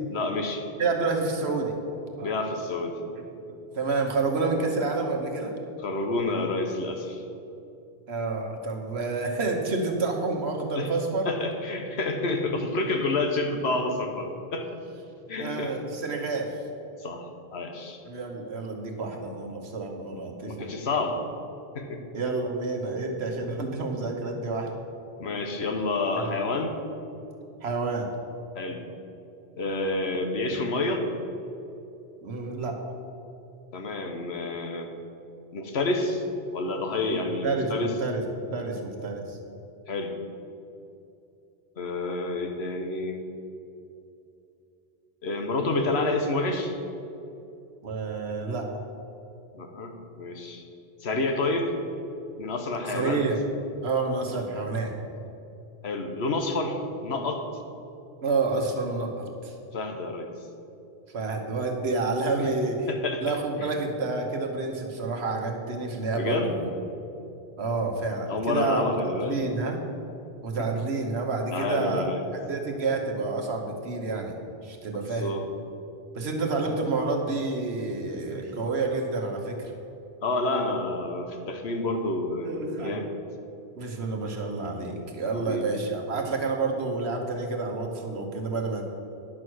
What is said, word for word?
لا مشي. بيلعب دلوقتي في السعودي. بيلعب في السعودي. تمام. خرجونا من كاس العالم قبل كده؟ خرجونا يا ريس للاسف. اه طب التيشيرت بتاعهم اخضر في اصفر. افريقيا كلها التيشيرت بتاعها اصفر. آه، السنغال. صح عاش. يلا يلا اديك واحده يلا بسرعه المرات. ما كانش صعب. يلا بينا انت عشان انت مذاكره دي واحده. ماشي يلا. حيوان. حيوان. حلو. آه، بيعيش في الميه؟ مم، لا. تمام. آه، مفترس ولا ضحيه يعني؟ مفترس مفترس. مفترس مفترس مفترس. حلو. آه، ايه تاني؟ آه، مراته بيتقال عليها اسم وحش؟ آه، لا. أها، ماشي. سريع طيب؟ من اسرع الحيوانات؟ سريع. اه من اسرع الحيوانات. حلو. لون اصفر نقط؟ اه اصفر منقط. فهد يا ريس. فهتودي عالمي. لا خد بالك انت كده برنس بصراحه، عجبتني في لعبك. بجد؟ اه فعلا اول مره كده العبها خلي بالك. متعادلين ها. متعادلين ها. بعد كده عادي عادي. التحديات الجايه هتبقى اصعب بكتير يعني مش تبقى فاهم. بالظبط. بس انت اتعلمت المهارات دي قويه جدا على فكره. اه لا انا في التخمين برضو جامد. بسم الله ما شاء الله عليك. يلا يا حبيبي. باشا ابعت لك انا برضو لعب تانية كده على الواتس، لو كده بقى نبقى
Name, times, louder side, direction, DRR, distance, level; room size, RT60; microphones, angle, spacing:
voice 1, 0.1-0.7 2.2-3.0 5.8-7.2 10.8-10.9 11.2-14.6 15.3-15.7 17.0-17.2 17.5-18.0 20.4-21.2 21.7-22.0 25.2-26.8 28.5-28.8 29.6-31.1 33.7-34.9 35.5-36.2 36.5-37.9 39.9-40.2 41.8-43.2 45.2-46.8 49.5-50.6 51.0-51.7 52.4-53.2 55.8-57.5 59.7-60.3 62.4-62.5 62.9-63.7 66.1-66.6 68.3-69.4 70.6-70.7 71.5-72.2 74.9-75.5 80.2-83.1 85.3-85.7, left 2 dB, 85° left, 4 dB, 1.3 m, -29 dB
voice 2, 0.8-2.4 3.1-3.4 3.7-5.5 8.1-11.3 15.4-16.5 18.1-20.7 22.1-24.7 26.2-26.3 27.6-28.1 32.2-32.8 37.4-39.4 47.8-48.6 52.9-53.4 53.8-54.9 58.2-59.5 61.1-62.9 63.2-66.7 67.6-68.9 69.2-69.8 70.4-72.0 72.4-74.3 74.6-75.3 76.1-79.7 82.4-83.1 83.8-88.8, right 3 dB, 90° right, 2 dB, 1.5 m, -29 dB
10.5 x 6.2 x 6.3 m, 2.8 s
omnidirectional pair, 1.0 m